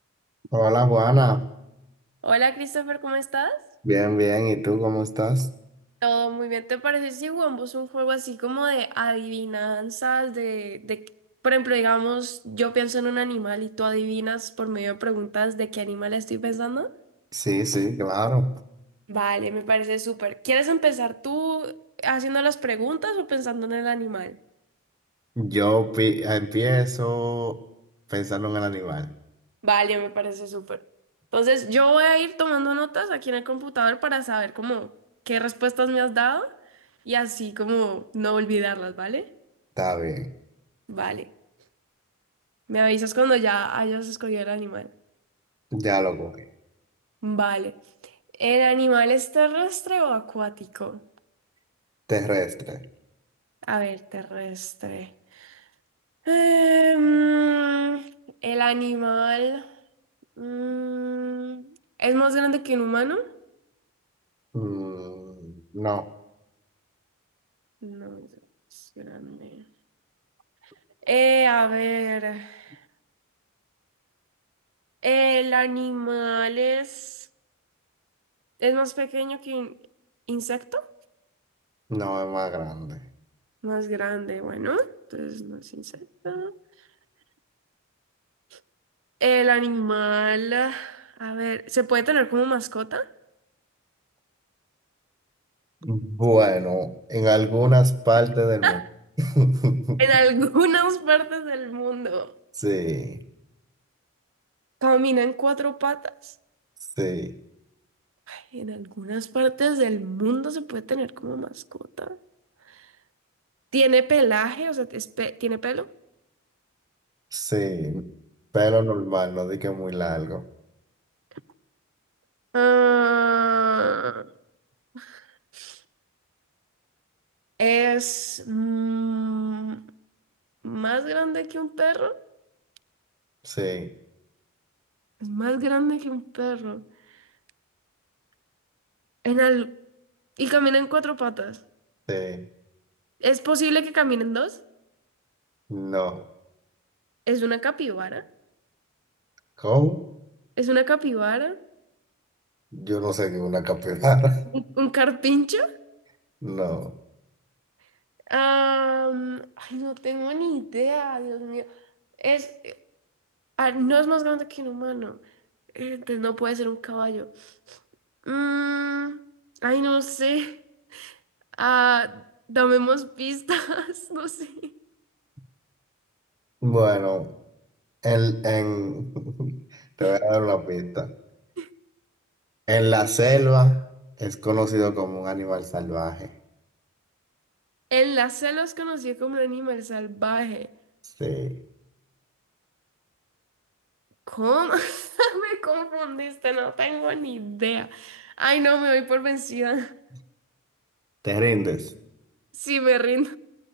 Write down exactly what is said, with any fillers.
Hola Juana, Hola Christopher, ¿cómo estás? bien, bien, ¿y tú cómo estás? Todo muy bien. ¿Te parece si jugamos un juego así como de adivinanzas, de, de, por ejemplo, digamos, yo pienso en un animal y tú adivinas por medio de preguntas de qué animal estoy pensando? Sí, sí, claro. Vale, me parece súper. ¿Quieres empezar tú haciendo las preguntas o pensando en el animal? Yo pi- empiezo pensando en el animal. Vale, me parece súper. Entonces, yo voy a ir tomando notas aquí en el computador para saber cómo qué respuestas me has dado y así como no olvidarlas, ¿vale? Está bien. Vale. Me avisas cuando ya hayas escogido el animal. Ya lo cogí. Vale. ¿El animal es terrestre o acuático? Terrestre. A ver, terrestre. Em, el animal mm, es más grande que un humano. Mm, no. No es más grande. Eh, a ver. El animal es, es más pequeño que un insecto. No es más grande. Más grande, bueno, entonces no es insecto. El animal, a ver, ¿se puede tener como mascota? Bueno, en algunas partes del mundo. En algunas partes del mundo. Sí, ¿Camina en cuatro patas? sí. En algunas partes del mundo se puede tener como mascota. ¿Tiene pelaje? O sea, es pe- ¿tiene pelo? Sí, pero normal, no di que muy largo. Ah, es mm, más grande que un perro. Sí. Es más grande que un perro. En al... Y camina en cuatro patas. Sí. ¿Es posible que caminen dos? No. ¿Es una capibara? ¿Cómo? ¿Es una capibara? Yo no sé qué es una capibara. ¿Un, un carpincho? No. Am, ay, no tengo ni idea, Dios mío. Es, eh, ah, no es más grande que un humano. Eh, Entonces no puede ser un caballo. Mm, ay, no sé. Ah, tomemos pistas, no sé. Bueno, en, en- te voy a dar una pista. En la selva es conocido como un animal salvaje. En la selva es conocido como un animal salvaje. Sí. ¿Cómo? Me confundiste, no tengo ni idea. Ay, no, me voy por vencida. ¿Te rindes? Sí, me rindo.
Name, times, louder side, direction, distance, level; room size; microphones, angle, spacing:
voice 1, 0.5-1.5 3.8-5.5 17.3-18.6 25.4-27.6 28.1-29.1 39.8-40.3 45.7-46.4 52.1-52.8 64.5-66.1 81.9-83.0 95.8-98.8 99.2-100.0 102.6-103.2 107.0-107.3 117.3-118.1 118.5-120.4 133.4-133.9 142.1-142.4 145.7-146.2 149.6-150.0 152.7-154.5 156.4-156.9 176.6-177.3 178.0-181.1 182.7-183.9 184.2-186.3 191.2-191.5 201.2-201.9, right 1 dB, 20° right, 1.3 m, -23 dB
voice 2, 2.2-3.6 6.0-11.1 11.4-16.9 19.1-24.4 29.6-30.8 31.3-34.9 35.3-36.5 37.1-39.3 40.9-41.3 42.7-44.9 47.2-47.7 48.4-51.0 53.7-55.1 56.3-58.1 58.4-59.7 60.4-61.7 62.0-63.3 67.8-68.3 69.0-69.6 71.0-72.6 75.0-77.0 78.6-79.7 80.3-80.9 83.6-86.5 89.2-93.1 98.6-98.8 100.0-102.3 104.8-106.1 108.3-111.6 112.0-112.2 113.7-115.9 122.5-124.3 124.9-125.2 125.5-125.8 127.6-129.8 130.6-132.2 135.2-136.8 139.2-139.7 140.4-141.6 143.2-144.6 147.3-148.3 150.6-151.6 154.5-155.8 158.3-161.7 162.2-162.7 163.6-165.2 165.7-167.3 168.3-169.2 169.6-170.5 170.9-171.1 171.6-172.2 172.5-174.6 180.0-180.1 181.6-181.7 187.9-190.7 194.3-199.9 202.6-203.4, right 4 dB, 75° right, 0.8 m, -23 dB
23.0 x 19.5 x 8.4 m
head